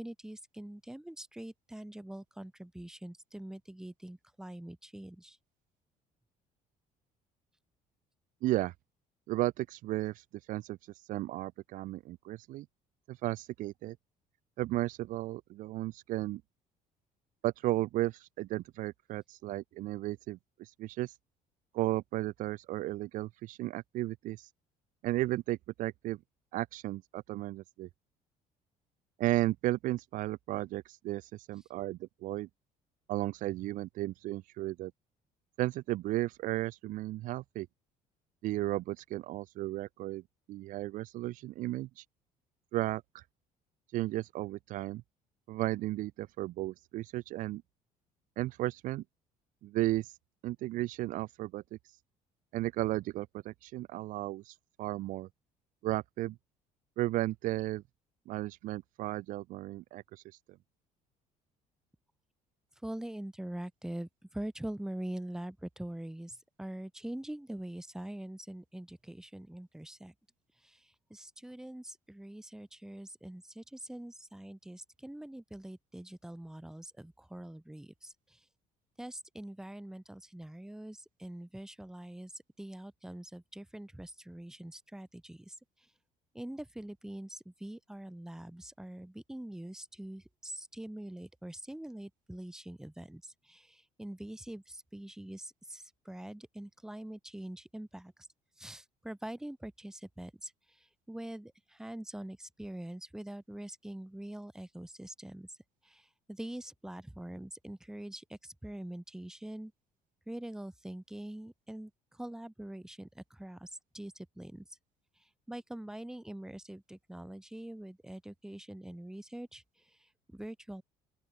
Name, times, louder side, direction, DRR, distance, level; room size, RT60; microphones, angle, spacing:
voice 1, 0.0-5.4 62.8-70.1 70.6-78.5 79.0-85.9 86.3-98.1 98.6-105.5 105.8-109.7 110.3-114.7 115.2-120.8, right 1 dB, 5° right, 7.1 m, -44 dB
voice 2, 8.4-8.7 9.3-10.8 11.1-12.7 13.1-14.0 14.6-16.4 17.4-21.1 21.7-24.5 25.0-26.2 26.5-27.9 29.2-32.5 33.1-34.9 35.6-37.7 38.4-40.2 40.5-42.0 42.7-43.2 43.9-45.0 45.5-47.6 48.4-49.0 49.6-50.1 50.4-51.8 52.5-55.3 55.8-56.4 57.0-57.8 58.3-60.2, right 16 dB, 65° right, 1.3 m, -34 dB
open air
cardioid pair, 155°, 15 cm